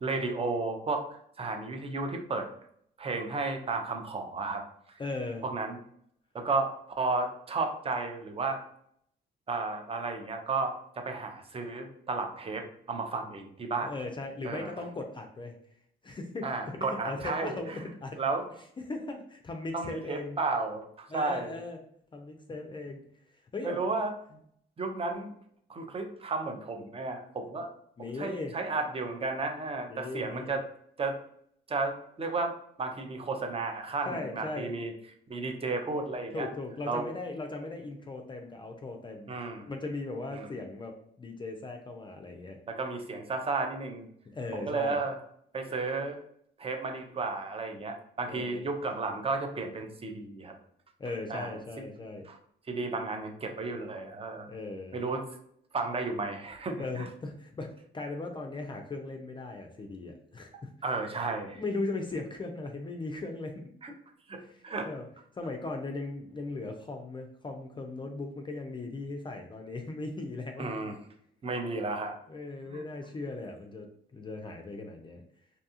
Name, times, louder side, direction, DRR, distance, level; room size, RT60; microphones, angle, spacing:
voice 1, 0.0-1.0 1.4-2.5 3.0-4.6 5.4-5.8 6.3-8.6 9.5-13.9 14.4-14.7 16.4-17.8 18.2-18.4 19.7-21.5 23.6-24.4 24.8-25.3 25.7-27.7 28.0-30.6 31.0-31.2 31.7-34.9 35.3-36.5 36.9-37.0 39.3-39.7 40.3-40.5 42.7-44.1 44.5-45.2 45.5-46.2 46.6-50.5 51.3-51.5 52.3-52.4 52.7-54.5 54.9-55.2 55.7-57.1 60.8-61.6 63.8-63.9 64.3-64.9 70.6-70.9 71.4-72.2 72.7-72.8, right 3 dB, 30° right, 5 dB, 0.6 m, -33 dB
voice 2, 5.0-5.5 13.8-15.6 16.0-18.2 18.8-20.4 21.1-21.8 22.1-23.0 23.3-23.8 28.0-28.5 29.9-30.5 34.1-34.7 36.3-39.3 39.7-42.6 44.3-45.0 48.2-48.7 51.0-52.3 54.5-55.1 56.8-60.7 61.5-63.6 64.4-65.1 65.3-70.7 72.3-75.2, left 2 dB, 25° left, 3 dB, 0.4 m, -38 dB
2.7 x 2.3 x 2.7 m, 0.68 s
cardioid pair, 90°, 20 cm